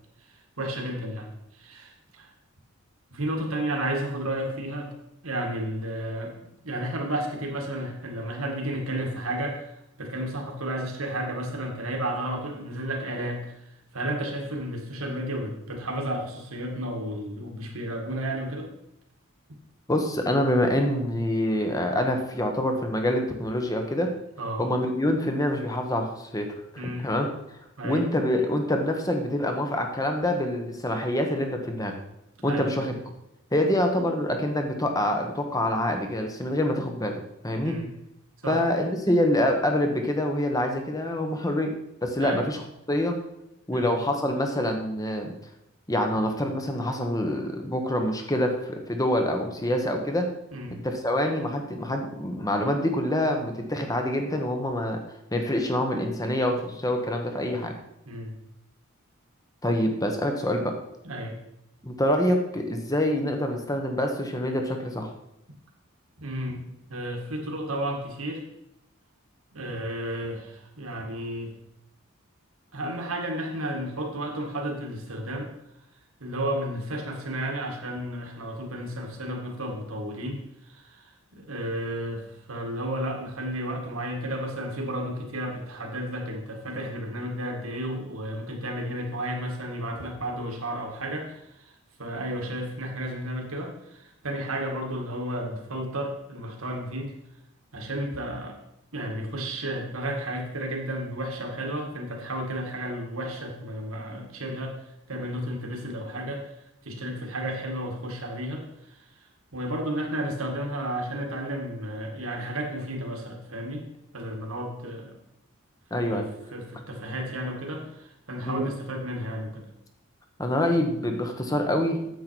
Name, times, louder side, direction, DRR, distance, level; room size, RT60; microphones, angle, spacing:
voice 1, 0.6-1.3 1.5-2.3 3.1-4.9 5.2-6.3 6.6-9.6 10.0-13.5 13.9-18.7 24.4-24.6 26.8-27.1 27.8-28.0 32.5-32.7 37.6-37.9 38.4-38.6 42.2-42.5 43.7-44.0 50.5-50.8 58.1-58.4 61.0-61.4 66.2-66.6 66.9-68.4 69.5-71.5 72.7-75.5 76.2-80.4 80.7-91.7 92.0-97.1 97.7-98.6 98.9-104.8 105.1-106.4 106.9-109.0 109.5-113.8 114.1-115.2 116.0-116.2 116.5-119.7, right 1 dB, 80° right, 2 dB, 2.0 m, -32 dB
voice 2, 19.9-24.1 24.6-26.5 26.7-27.3 27.8-31.9 32.4-32.9 33.5-37.7 38.5-41.7 42.0-43.2 43.7-45.3 45.9-50.3 50.8-55.0 55.3-57.7 59.6-60.8 61.8-65.1 115.9-116.3 118.5-118.7 120.4-122.0, left 1 dB, 15° left, 4 dB, 1.1 m, -26 dB
9.4 x 7.7 x 4.6 m, 0.84 s
head